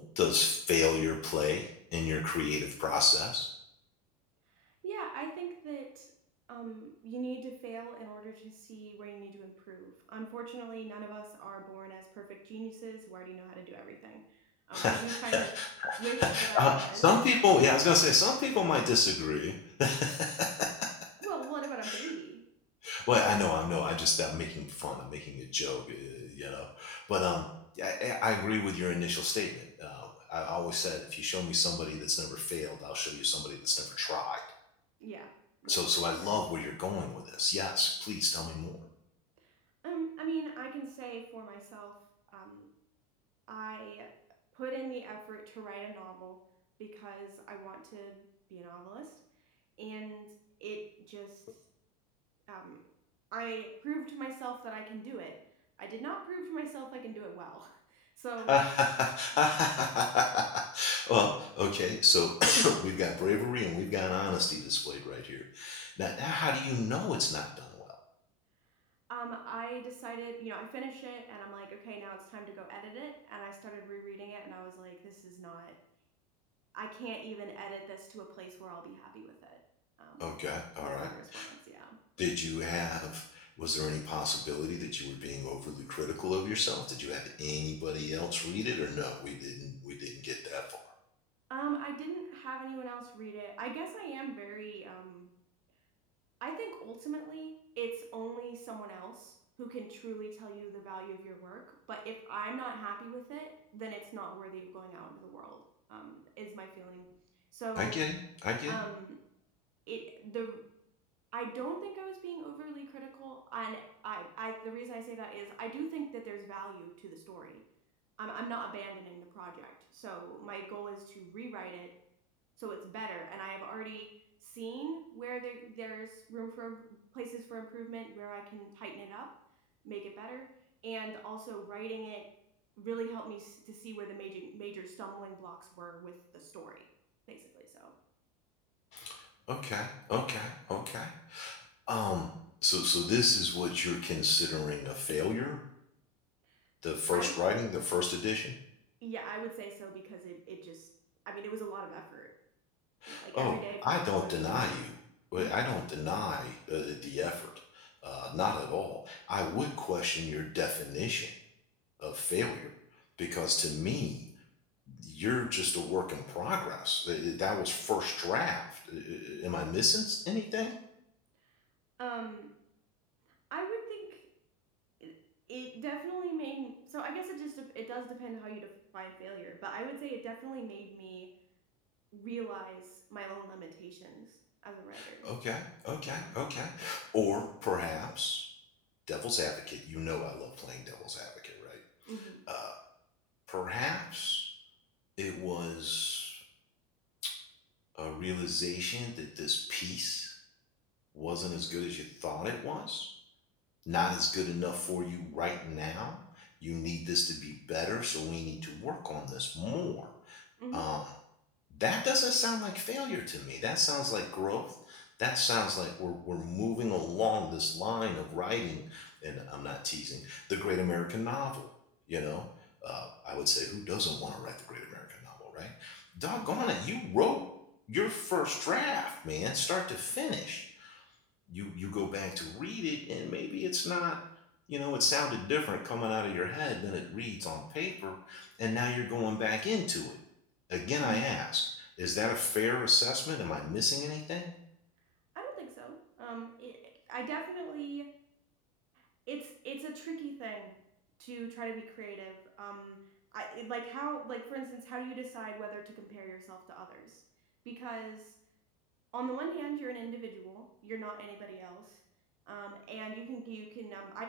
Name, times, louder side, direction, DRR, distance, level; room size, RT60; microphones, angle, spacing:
voice 1, 0.0-3.5 14.7-21.0 21.8-22.1 22.8-27.5 27.7-34.4 35.7-38.8 58.5-67.9 80.2-81.5 82.2-90.8 107.8-108.8 138.9-141.6 141.9-142.3 142.6-145.6 146.8-148.5 153.0-154.9 155.3-161.3 162.0-162.7 163.2-164.2 165.0-170.7 184.9-188.4 189.1-192.7 193.5-194.5 195.2-196.4 197.2-197.3 198.0-200.3 201.2-203.1 203.9-210.0 210.3-210.4 210.7-211.0 211.8-221.7 222.1-222.4 222.8-227.4 227.9-231.0 231.5-234.1 234.7-240.2 240.7-244.5, left 5 dB, 35° left, 4 dB, 0.4 m, -32 dB
voice 2, 4.6-6.1 6.5-15.5 16.0-17.1 17.6-17.7 21.2-22.4 35.0-35.3 35.6-35.8 36.2-36.3 39.4-39.5 39.8-42.0 42.3-42.7 43.5-44.1 44.5-46.4 46.8-48.2 48.5-49.2 49.8-50.3 50.6-51.6 52.5-52.8 53.3-55.4 55.8-58.6 69.1-75.7 76.7-79.6 80.0-80.3 80.8-82.0 91.5-95.3 96.4-105.6 105.9-107.1 107.5-107.9 108.7-109.2 109.9-110.6 111.3-117.6 118.2-121.9 122.6-124.1 124.4-129.3 129.8-130.5 130.8-132.3 132.8-136.8 137.3-137.9 146.5-146.6 147.1-147.3 149.0-150.9 151.3-152.3 153.1-154.9 155.3-155.5 172.0-172.5 173.5-174.2 175.0-175.1 175.5-181.3 182.1-185.3 186.0-186.4 192.1-192.4 210.6-210.9 226.3-226.6 241.0-241.3 245.3-248.1 249.0-250.7 251.2-257.2 257.7-258.3 259.1-262.0 262.5-264.2, right 5 dB, 55° right, 3 dB, 0.6 m, -42 dB
5.3 x 3.5 x 2.8 m, 0.75 s
figure-of-eight pair, 80°, 21 cm